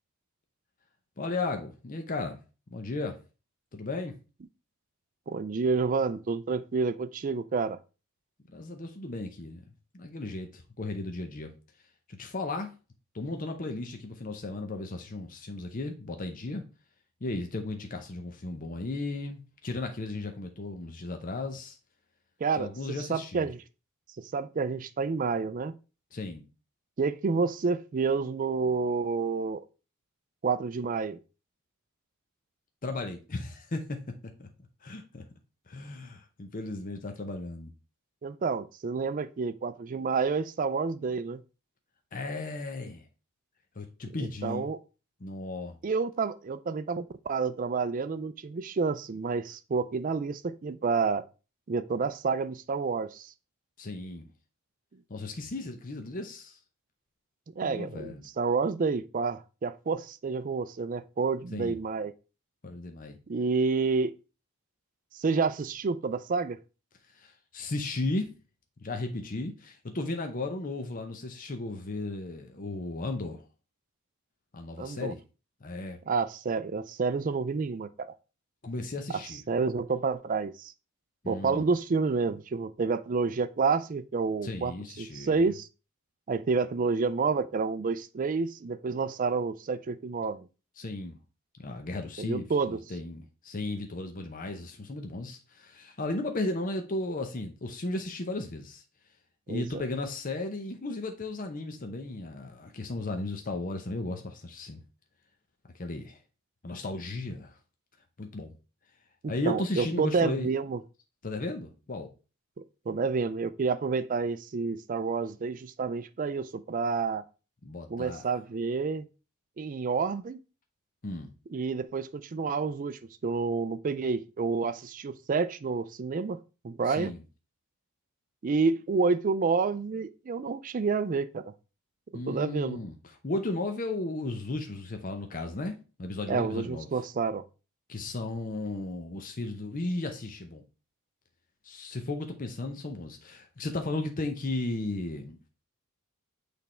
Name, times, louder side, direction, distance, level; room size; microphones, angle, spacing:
voice 1, 1.2-2.4 2.7-3.2 3.7-4.1 8.5-9.6 9.9-11.5 12.1-12.7 13.1-16.6 17.2-21.8 22.6-23.5 26.1-26.4 32.8-34.0 34.4-34.5 34.8-35.2 35.7-37.7 42.1-43.1 43.8-44.7 45.2-45.8 53.8-54.3 55.1-56.6 57.6-58.2 61.5-61.8 62.6-63.2 67.2-68.3 68.8-73.4 74.5-75.2 75.6-76.0 78.6-79.4 81.2-81.7 84.4-85.5 90.8-91.2 91.6-98.8 99.5-104.8 105.8-106.2 106.6-107.5 108.2-108.5 109.3-110.5 111.2-112.1 117.6-118.2 121.0-121.3 126.9-127.2 132.1-136.9 137.9-140.6 141.6-145.4, left 2 dB, 35° left, 0.7 m, -35 dB
voice 2, 5.3-7.8 22.4-23.6 24.2-25.7 27.0-29.6 30.4-31.2 38.2-41.4 44.2-44.8 45.8-51.3 51.7-53.3 57.6-62.1 63.3-64.1 65.1-66.6 74.8-75.1 76.1-78.1 79.1-80.7 81.3-85.7 86.3-90.5 92.2-92.8 99.5-99.8 109.5-110.8 112.6-117.2 117.9-119.1 119.6-120.4 121.5-126.4 126.6-127.1 128.4-131.5 132.3-132.8 136.3-137.4, right 4 dB, 35° right, 0.4 m, -29 dB
6.2 x 3.4 x 4.3 m
head